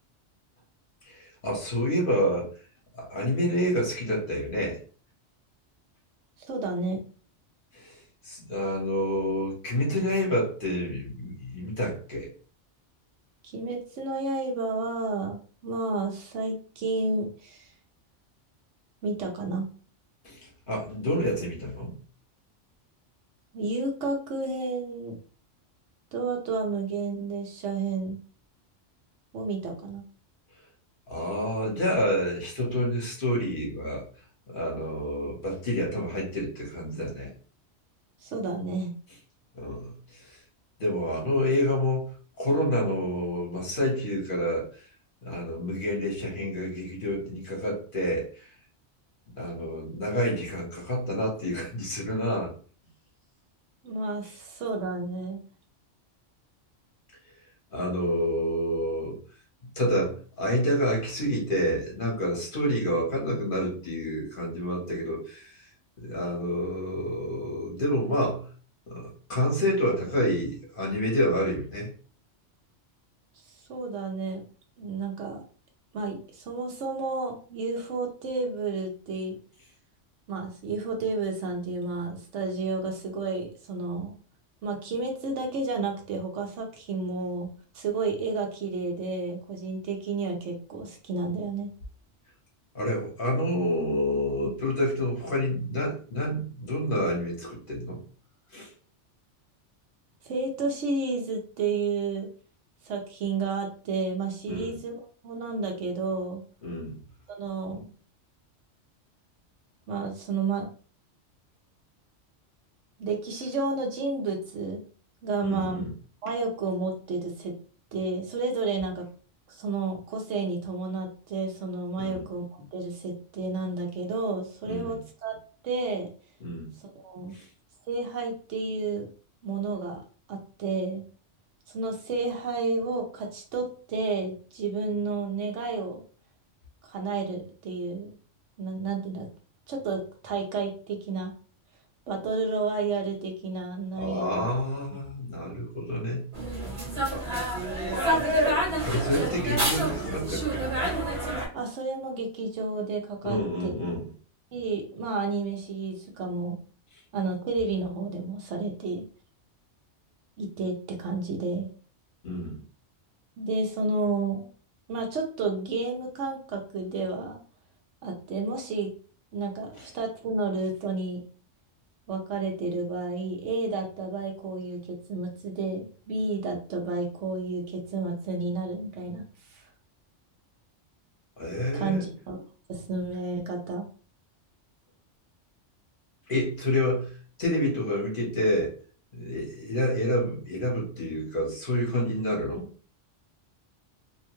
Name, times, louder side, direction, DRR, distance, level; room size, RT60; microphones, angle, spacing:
voice 1, 1.1-2.5 3.0-4.8 7.7-12.3 20.2-20.4 20.7-21.9 31.1-34.1 34.5-37.3 39.5-40.4 40.8-44.7 45.2-48.5 49.3-52.5 57.7-59.2 59.7-65.7 66.0-68.5 68.9-71.9 92.7-98.0 98.5-98.7 104.5-104.8 106.6-106.9 115.4-115.9 122.0-122.2 124.6-125.0 126.4-126.7 127.3-127.5 144.0-146.3 147.1-147.3 148.8-150.7 153.2-154.0 162.2-162.6 169.8-169.9 181.4-182.1 186.3-188.7 189.1-192.7, equal, 50° left, -2 dB, 1.1 m, -28 dB
voice 2, 6.5-7.0 13.4-17.7 19.0-19.7 23.5-25.1 26.1-28.2 29.3-30.0 38.2-38.9 53.8-55.4 73.7-74.5 74.8-75.4 75.9-79.4 80.3-84.2 84.6-87.5 87.7-91.7 100.2-102.3 102.8-106.4 107.3-107.9 109.9-110.7 113.0-114.8 115.2-115.9 116.2-117.5 117.9-119.1 119.5-125.4 125.6-126.1 127.0-127.3 127.9-129.1 129.4-130.0 130.3-131.0 131.7-136.0 136.9-138.1 138.6-139.3 139.7-141.3 142.1-144.4 146.6-146.8 149.2-149.3 151.5-153.7 154.5-156.6 157.1-159.0 160.4-161.7 163.4-164.5 164.9-167.4 168.0-168.9 169.3-171.2 172.1-179.2 179.5-179.6 181.7-182.4 182.7-183.9, right 3 dB, 80° right, 2 dB, 1.1 m, -31 dB
sound 1, 146.3-151.5, right 1 dB, 30° right, 1.0 m, -28 dB
2.8 x 2.2 x 2.9 m, 0.40 s
omnidirectional pair, 1.2 m